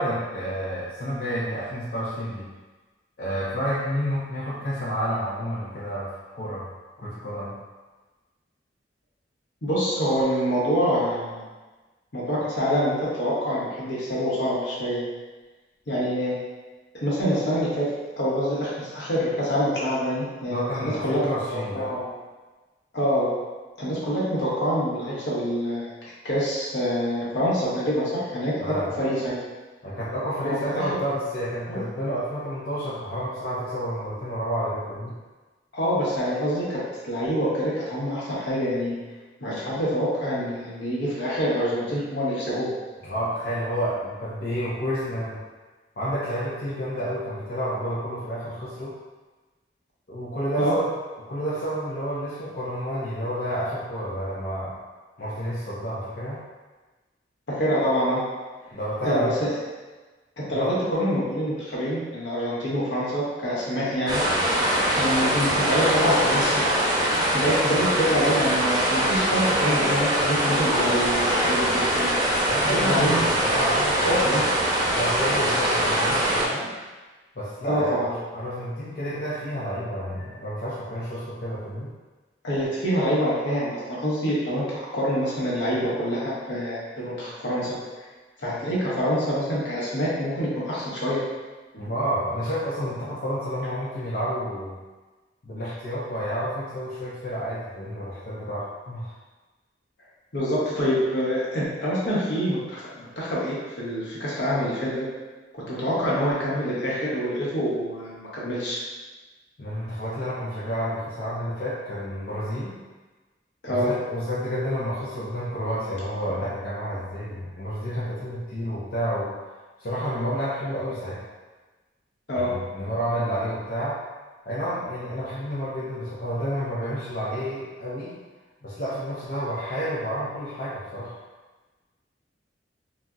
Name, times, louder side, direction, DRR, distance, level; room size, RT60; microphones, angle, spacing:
voice 1, 0.0-2.5 3.2-6.6 7.0-7.5 20.5-21.9 28.6-28.9 29.8-35.1 43.0-45.4 46.0-48.9 50.1-50.9 51.3-54.7 55.2-56.4 58.7-59.3 60.5-60.7 72.4-74.4 74.8-76.7 77.4-81.9 91.8-94.8 95.4-99.1 109.6-112.8 113.7-119.3 119.8-121.2 122.3-124.0 124.5-128.1 128.6-131.1, equal, 55° left, -9 dB, 0.6 m, -30 dB
voice 2, 9.6-11.4 12.1-15.0 15.9-16.4 16.9-17.9 18.2-22.1 22.9-23.3 23.8-25.9 26.2-29.4 30.4-31.0 31.7-31.8 35.7-39.0 39.4-42.7 50.6-50.8 57.5-58.2 59.0-59.5 60.4-64.2 64.9-66.6 67.3-72.1 72.7-73.4 73.9-74.4 77.6-78.1 82.4-87.8 88.4-91.2 100.3-105.0 105.5-108.8 113.6-113.9 122.3-122.6, equal, 80° left, -7 dB, 0.9 m, -26 dB
sound 1, 64.1-76.4, right 1 dB, 25° right, 0.5 m, -23 dB
3.9 x 2.1 x 2.4 m, 1.3 s
head